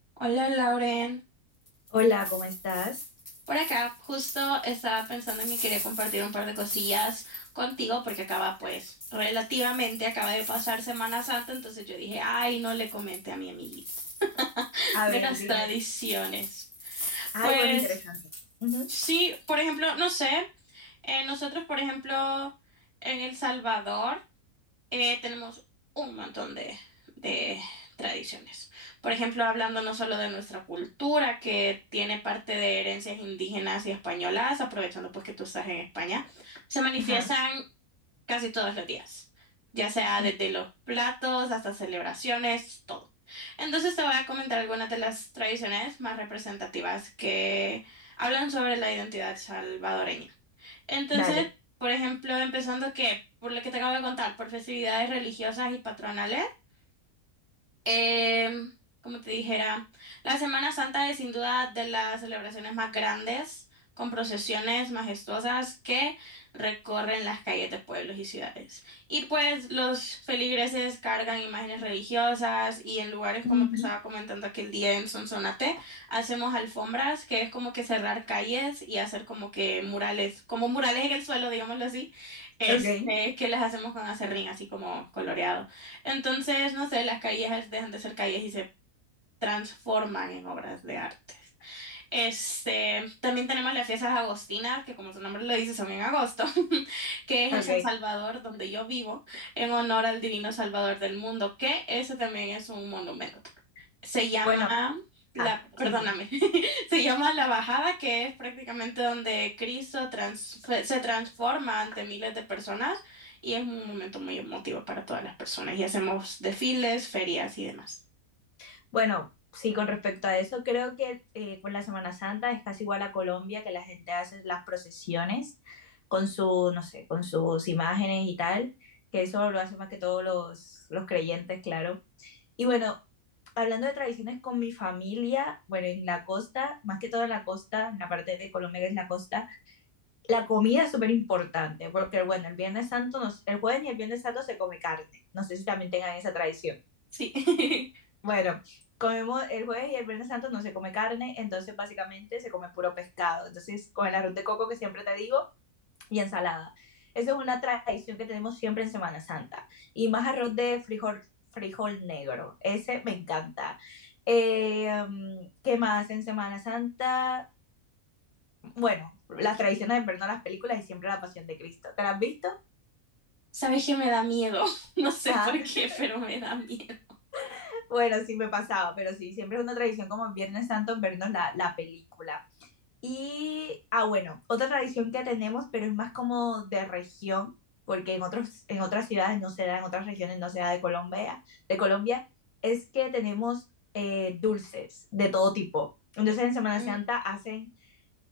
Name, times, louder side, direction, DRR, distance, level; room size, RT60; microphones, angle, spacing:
voice 1, 0.2-1.2 3.5-13.8 14.3-17.8 18.9-20.4 20.7-22.5 23.0-24.2 24.9-25.6 26.0-26.9 27.2-37.6 38.3-39.2 39.7-43.0 43.3-50.3 50.6-51.4 51.8-56.5 57.8-58.7 59.0-63.6 64.0-88.6 89.4-103.3 104.0-105.0 105.3-117.9 147.2-147.9 173.5-176.8 196.8-197.0, equal, 20° right, -3 dB, 1.5 m, -30 dB
sound 1, 1.7-7.8 8.1-11.8 12.1-13.3 13.6-19.7, left 1 dB, 15° left, 1.1 m, -38 dB
voice 2, 1.9-3.0 14.9-15.7 17.3-18.2 18.6-18.9 37.0-37.3 40.2-40.3 51.1-51.4 51.9-52.0 73.4-73.9 82.7-83.1 97.5-97.8 104.4-104.7 105.4-105.5 105.8-106.1 118.6-119.3 119.5-125.9 126.1-128.7 129.1-133.0 133.6-139.6 140.3-145.0 145.3-146.8 148.2-155.4 156.1-156.7 157.2-161.2 161.6-167.4 168.8-172.5 175.3-175.5 175.9-176.0 177.3-182.4 183.0-187.5 187.9-192.2 192.6-193.6 193.9-194.9 195.1-195.9 196.2-197.7, left 5 dB, 70° left, 5 dB, 1.2 m, -30 dB
3.4 x 3.3 x 2.7 m, 0.22 s
omnidirectional pair, 1.6 m